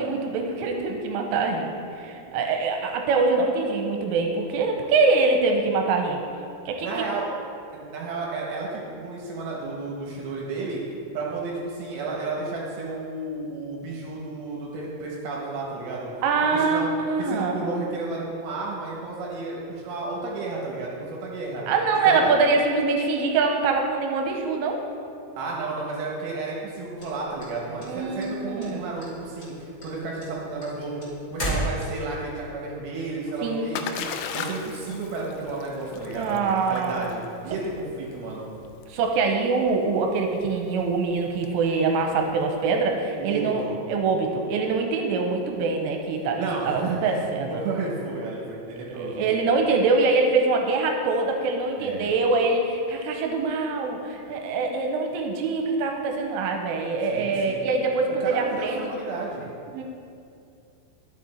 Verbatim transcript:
muito bem porque ele teve que matar ele. Até hoje eu não entendi muito bem. Por que, por que ele teve que matar ele? Que, que, na, que... Real, na real, ela ficou em cima do, do, do Chidori dele pra poder, tipo assim, ela, ela deixar de ser o, o biju do, do pescado lá, tá ligado? Ah! Porque senão o Rohan queria usar como uma arma e não usaria, continuar outra guerra, tá ligado? Outra guerra. Ah, não, ela poderia simplesmente fingir que ela não tava com nenhuma biju, não? Ah, não, não, mas era porque era impossível controlar, tá ligado? Mas sempre com o Naruto, tipo assim, poder ficar sensato na voz do começar a aparecer lá, aquele chakra vermelho, sei lá, porque é impossível pra ela controlar o negócio, tá ligado? Ah. Ia ter conflito, mano. Só que aí o, o, aquele pequenininho, o menino que foi amassado pelas pedras, ele não, é o óbito, ele não entendeu muito bem, né, que tá, isso estava acontecendo. Ele não entendeu e aí ele fez uma guerra toda porque ele não entendeu, aí a caixa do mal. É, é, não entendi o que estava acontecendo lá, velho. É, é, e aí depois quando ele aprende.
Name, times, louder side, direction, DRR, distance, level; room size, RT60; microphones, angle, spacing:
voice 1, 0.0-1.7 2.0-6.2 6.7-6.9 16.2-17.7 21.7-24.8 27.8-28.9 33.4-33.7 36.1-37.1 38.9-43.6 43.9-47.6 48.8-58.9 59.7-59.8, right 4 dB, 85° right, 2 dB, 3.2 m, -24 dB
voice 2, 6.8-7.3 7.7-10.8 11.1-16.2 16.5-16.9 17.2-21.6 22.1-22.3 25.4-31.0 31.3-38.5 43.2-43.8 46.3-49.3 51.8-52.1 57.1-57.6 58.2-59.5, right 3 dB, 70° right, -3 dB, 3.0 m, -32 dB
sound 1, 27.0-28.3 28.6-29.1 29.4-32.2, right 1 dB, 35° left, 1.3 m, -31 dB
Splash splatter, 33.0-42.9, left 7 dB, 85° left, 3.0 m, -39 dB
10.5 x 7.4 x 4.4 m, 2.5 s
omnidirectional pair, 5.9 m